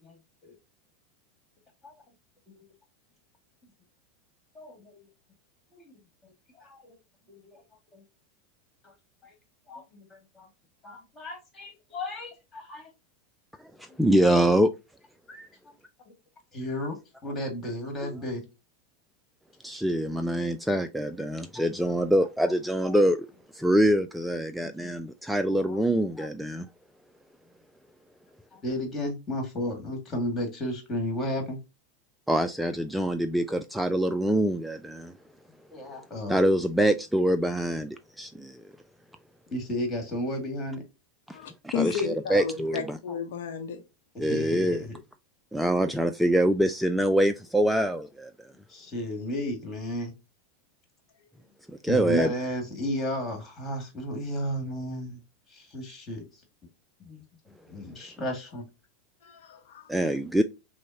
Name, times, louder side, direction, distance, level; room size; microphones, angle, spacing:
voice 1, 4.5-5.0 5.7-5.9 6.2-7.0 7.3-7.6 7.9-8.0 8.8-8.9 9.2-9.3 9.7-10.5 10.8-12.9 15.3-15.5 16.0-16.2 16.5-18.4 21.5-21.6 22.4-22.5 24.6-24.9 25.3-25.8 26.2-26.3 28.5-31.6 32.6-32.7 35.7-36.4 39.5-40.8 43.1-43.2 44.1-45.0 48.7-50.1 51.9-55.2 55.5-56.4 57.0-58.6, left 1 dB, 25° left, 1.8 m, -34 dB
voice 2, 13.8-14.7 19.6-23.3 23.5-26.7 32.3-35.1 36.3-38.6 41.3-41.4 41.6-43.0 44.2-44.8 45.5-48.3 51.8-52.3 59.9-60.4, right 1 dB, 5° right, 0.3 m, -25 dB
voice 3, 41.3-43.8 59.2-59.9, left 7 dB, 60° left, 0.8 m, -33 dB
6.1 x 2.1 x 2.6 m
figure-of-eight pair, 85°, 0 cm